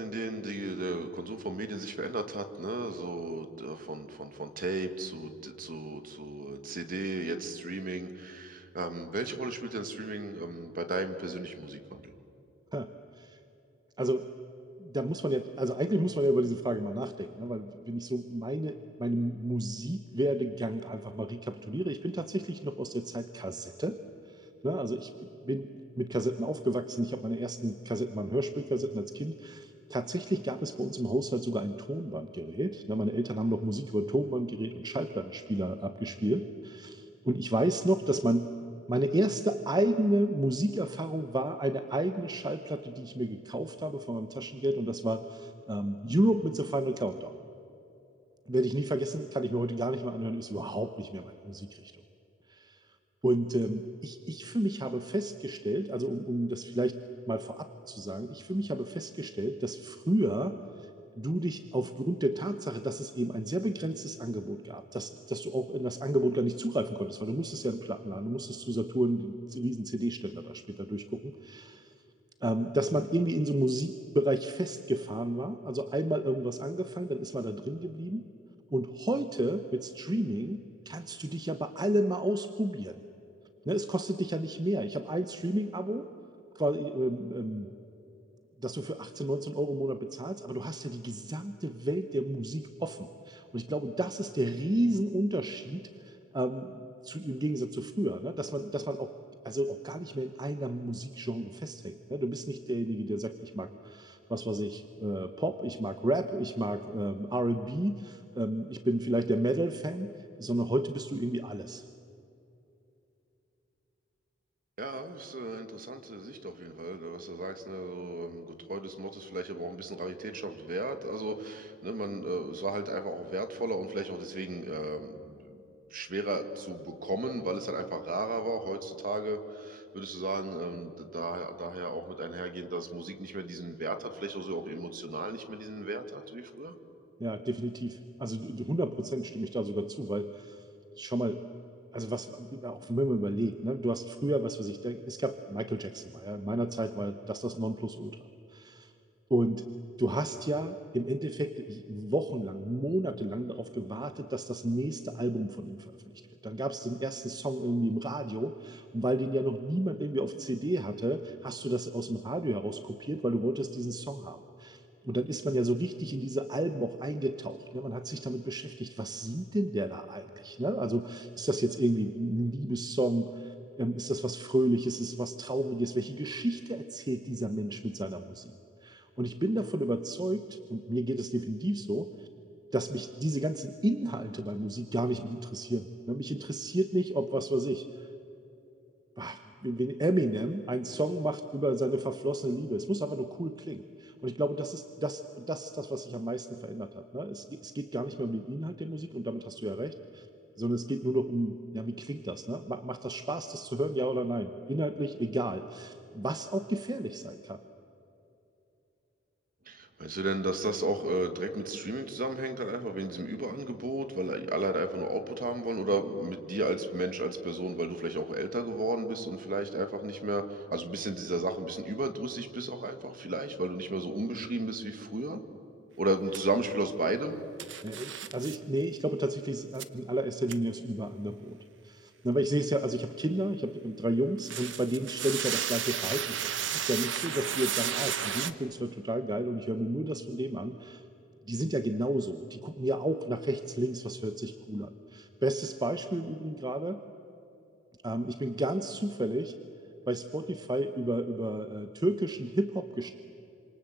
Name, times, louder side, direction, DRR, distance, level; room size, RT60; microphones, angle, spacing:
voice 1, 0.0-12.1 114.8-125.4 125.9-136.7 209.7-225.4 226.0-227.4, right 2 dB, 45° right, 9 dB, 1.8 m, -34 dB
voice 2, 12.7-13.4 14.0-14.3 14.8-24.0 24.3-25.7 26.0-38.5 38.9-47.3 48.5-51.9 52.5-52.8 53.2-57.0 57.3-60.9 61.2-71.9 72.4-78.3 78.7-80.6 80.9-83.0 83.6-86.1 86.5-87.7 88.6-99.1 99.4-110.1 110.4-111.8 137.2-140.6 141.0-141.4 141.9-148.2 148.5-148.9 149.3-149.6 150.0-156.1 156.4-178.5 178.8-182.3 182.7-188.1 189.2-200.3 200.6-207.6 227.8-231.6 231.8-241.0 241.5-247.0 248.0-249.5 250.1-253.2, right 1 dB, 20° right, 9 dB, 0.9 m, -32 dB
sound 1, 226.3-226.4 227.6-228.6 229.8-229.9 230.5-230.6 234.4-238.5, right 9 dB, 75° right, 1.1 m, -33 dB
27.0 x 26.5 x 7.9 m, 2.8 s
head